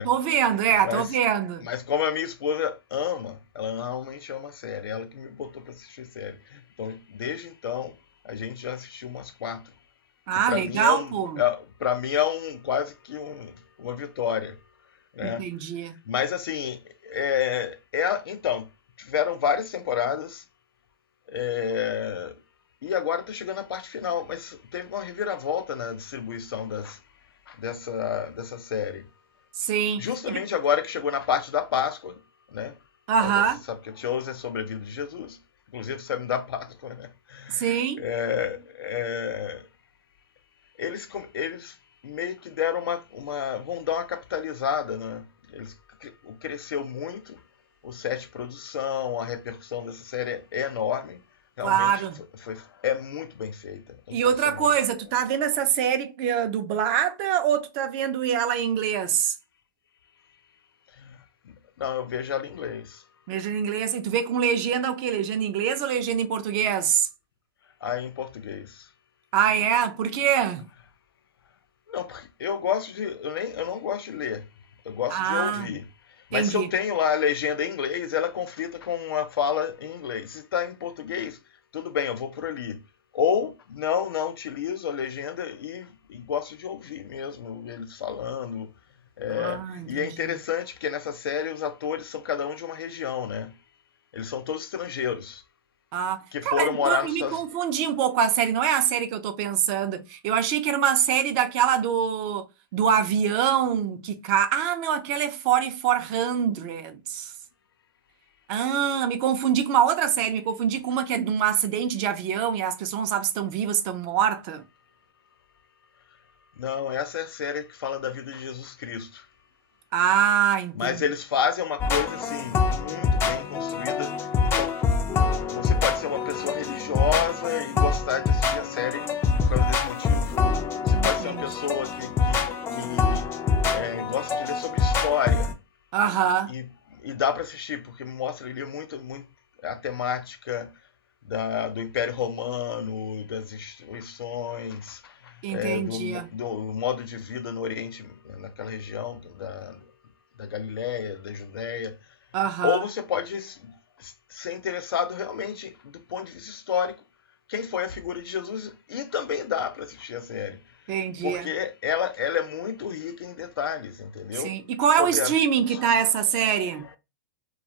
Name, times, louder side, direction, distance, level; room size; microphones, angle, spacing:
voice 1, 0.0-1.6 10.3-11.4 15.2-15.9 29.6-30.4 33.1-33.6 37.5-38.0 51.6-52.2 54.1-59.3 63.3-67.1 69.3-70.6 75.1-75.7 76.3-76.7 89.3-90.3 95.9-102.4 102.7-107.3 108.5-114.6 119.9-121.0 130.9-131.4 135.9-136.5 145.4-146.3 152.3-152.8 160.9-161.5 164.3-166.9, right 9 dB, 40° right, 0.5 m, -24 dB
voice 2, 1.6-8.0 8.2-9.7 10.5-11.1 11.4-14.6 15.2-15.5 16.1-18.7 19.0-20.4 21.3-22.4 22.8-27.0 27.5-29.1 30.0-32.2 32.5-32.8 33.2-33.4 33.7-35.4 35.7-39.7 40.8-41.8 42.0-45.7 46.0-47.4 47.8-51.2 51.6-51.9 52.4-54.7 61.0-61.2 61.8-63.0 67.8-68.9 71.9-74.5 74.9-75.8 76.3-81.4 81.7-82.8 83.1-88.7 89.2-93.6 94.1-95.4 96.3-97.4 116.6-119.3 120.8-125.0 125.5-129.1 129.4-130.3 130.8-132.4 132.7-133.3 133.7-135.5 136.5-136.7 136.9-139.3 139.6-140.7 141.3-149.8 150.4-152.0 152.6-157.0 157.5-160.6 161.2-164.6 165.0-165.3 165.7-166.0, left 8 dB, 85° left, 0.4 m, -30 dB
sound 1, 121.8-135.5, left 5 dB, 20° left, 0.4 m, -25 dB
2.3 x 2.3 x 2.7 m
hypercardioid pair, 125°, 12 cm